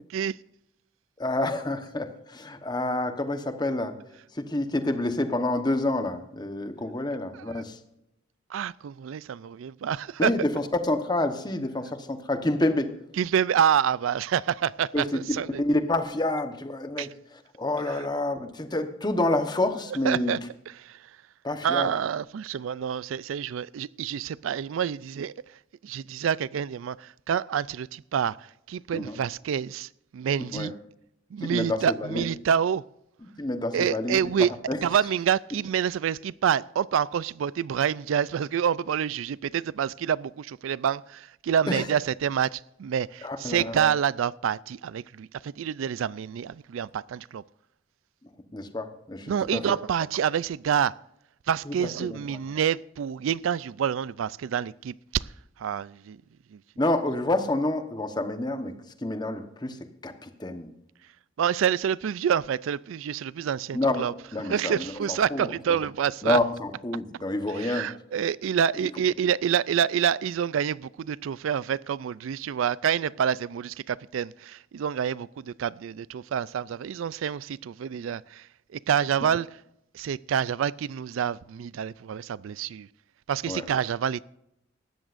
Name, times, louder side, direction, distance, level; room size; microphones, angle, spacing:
voice 1, 1.2-3.9 4.3-7.8 10.2-12.9 14.9-17.1 17.5-20.3 21.4-21.9 28.9-29.2 30.5-30.7 31.4-32.2 33.4-34.2 34.7-34.8 41.7-41.9 43.2-43.8 48.5-49.6 51.6-51.7 52.0-52.4 56.8-58.7 59.0-60.7 63.7-64.1 64.3-65.8 66.2-67.9 79.2-79.3 83.5-83.6, left 2 dB, 20° left, 1.1 m, -28 dB
voice 2, 8.5-10.3 13.2-15.6 17.0-17.1 20.0-20.4 20.8-21.0 21.6-25.3 25.8-30.8 31.3-32.8 33.7-34.5 34.8-47.4 49.3-50.9 51.5-55.3 55.6-56.2 56.5-56.6 61.4-64.1 64.5-66.4 67.6-78.5 78.7-79.5 79.9-82.9 83.3-84.2, right 8 dB, 90° right, 0.4 m, -27 dB
18.0 x 13.5 x 2.6 m
head